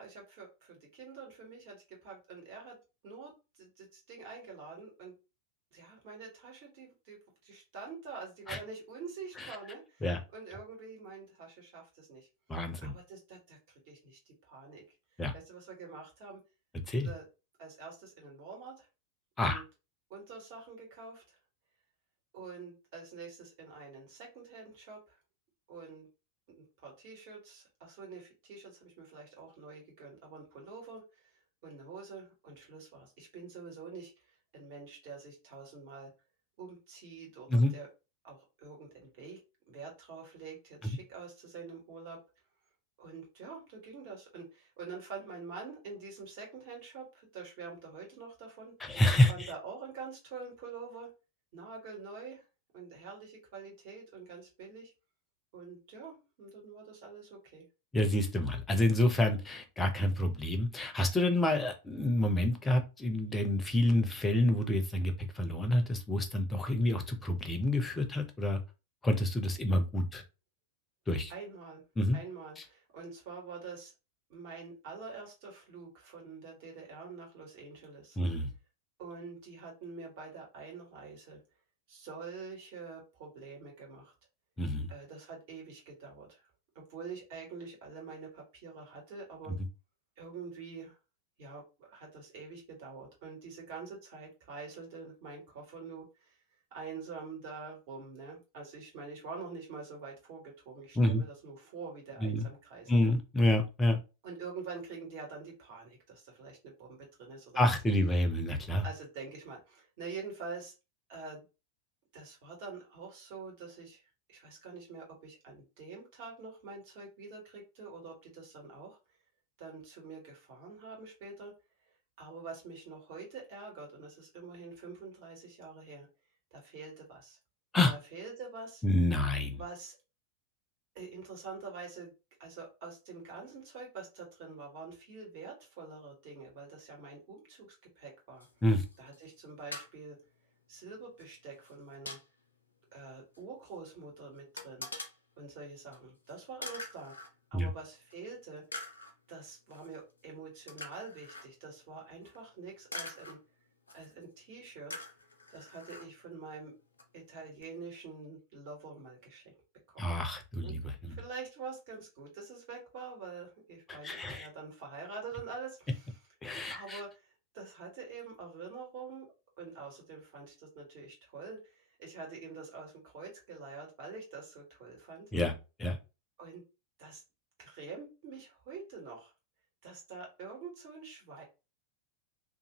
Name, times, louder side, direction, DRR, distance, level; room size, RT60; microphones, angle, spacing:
voice 1, 0.0-2.8 3.0-5.2 5.7-10.1 10.3-12.3 12.8-13.6 13.8-14.8 15.3-16.4 17.0-17.2 17.6-18.9 19.4-19.6 20.1-21.3 22.3-25.2 25.7-26.1 26.5-31.3 31.6-34.1 34.5-36.1 36.6-37.9 38.2-39.4 39.7-42.2 43.0-49.0 49.3-51.1 51.5-52.4 52.7-54.9 55.5-57.6 71.3-71.8 72.1-73.9 74.3-78.2 79.0-81.4 81.9-84.1 84.9-86.5 86.7-89.6 90.2-91.0 91.4-96.4 96.7-103.0 104.2-107.7 108.8-110.7 111.1-111.4 112.1-119.0 119.6-121.5 121.9-126.1 126.5-127.4 127.8-128.8 129.6-130.0 130.9-132.1 132.4-137.7 137.9-138.4 139.0-140.2 140.7-142.2 142.9-144.9 145.4-147.2 147.5-148.8 149.3-153.4 153.9-155.1 155.5-156.7 157.1-159.5 159.9-160.1 160.6-160.7 161.2-166.2 166.7-169.3 169.6-175.3 176.4-176.6 177.0-177.2 177.6-179.3 179.8-181.4, right 4 dB, 50° right, -1 dB, 1.4 m, -46 dB
voice 2, 12.5-12.9 15.2-15.3 16.9-17.1 19.4-19.6 37.5-37.7 48.8-49.5 57.9-68.6 69.0-70.2 71.1-71.3 72.0-72.2 72.6-72.7 78.2-78.5 84.6-84.9 89.5-89.6 101.0-101.2 102.2-102.5 102.9-104.0 107.6-108.8 127.7-127.9 128.8-129.6 138.6-138.8 147.5-147.7 160.0-161.2 164.0-164.5 166.4-167.0 175.3-175.5 175.8-176.0, left 1 dB, 15° left, 7 dB, 0.6 m, -28 dB
sound 1, 138.4-138.5 138.8-139.4 139.7-139.9 141.2-141.3 141.6-142.2 143.3-143.4 143.7-143.8 144.6-145.1 145.9-146.0 146.3-146.4 146.6-147.3 148.1-148.2 148.7-149.1 149.7-149.9 150.7-151.5 152.2-152.4 152.9-153.3 153.9-154.2 154.9-156.1 157.0-157.1 157.6-157.7, left 2 dB, 75° left, 0.5 m, -44 dB
2.6 x 2.4 x 2.9 m, 0.29 s
figure-of-eight pair, 90°, 0 cm